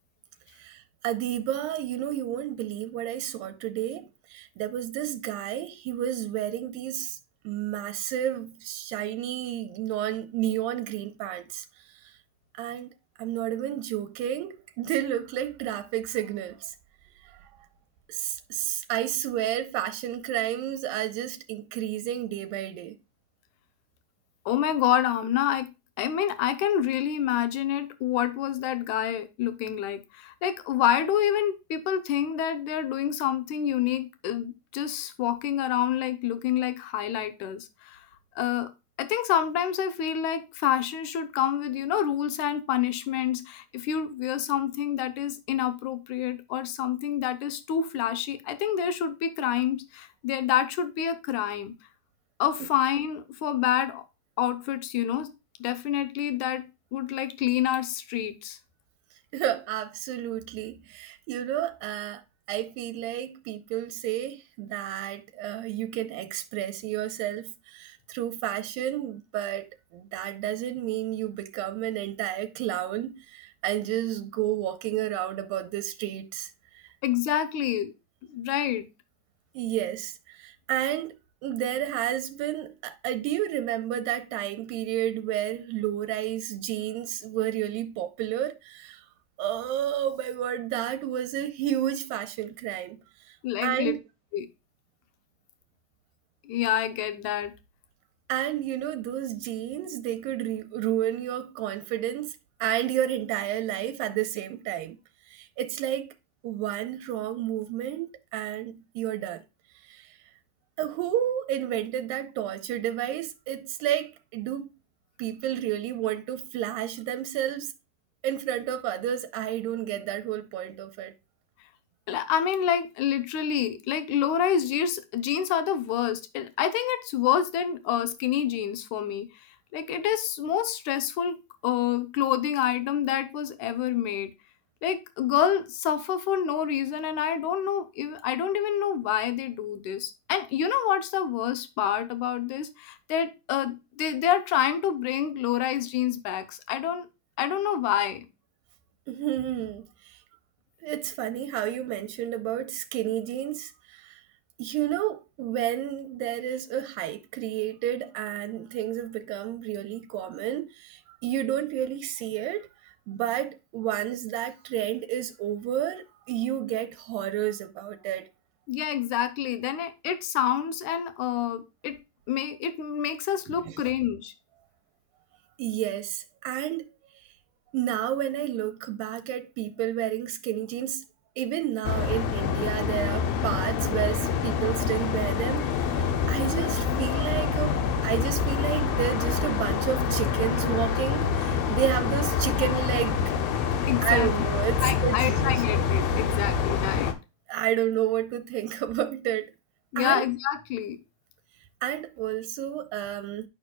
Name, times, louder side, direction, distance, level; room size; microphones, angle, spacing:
voice 1, 0.5-7.2 7.4-12.2 12.6-12.9 13.2-16.7 17.2-17.5 18.1-23.0 59.3-62.2 62.5-76.8 79.5-81.2 81.4-89.1 89.4-93.4 93.6-94.0 98.3-105.0 105.3-106.1 106.4-109.4 109.8-110.2 110.8-114.7 115.2-117.7 118.2-121.1 149.1-150.2 150.8-154.2 154.6-168.3 173.5-173.7 175.6-176.9 177.2-177.3 177.7-181.1 181.4-193.2 194.0-195.6 197.5-199.5 200.0-200.3 201.8-203.5, right 12 dB, 90° right, 2.3 m, -31 dB
voice 2, 24.5-25.7 26.0-38.0 38.4-38.7 39.0-51.7 52.4-54.0 54.4-55.3 55.6-56.7 56.9-58.6 77.0-77.9 78.3-78.9 93.4-94.0 94.3-94.5 96.4-97.5 122.1-129.3 129.7-131.4 131.6-134.3 134.8-147.1 147.4-148.3 168.7-172.0 172.3-174.3 193.9-194.3 194.8-197.1 199.9-201.0, left 10 dB, 70° left, 1.9 m, -27 dB
sound 1, 181.8-197.1, left 6 dB, 90° left, 2.7 m, -26 dB
11.0 x 5.3 x 2.2 m
omnidirectional pair, 4.0 m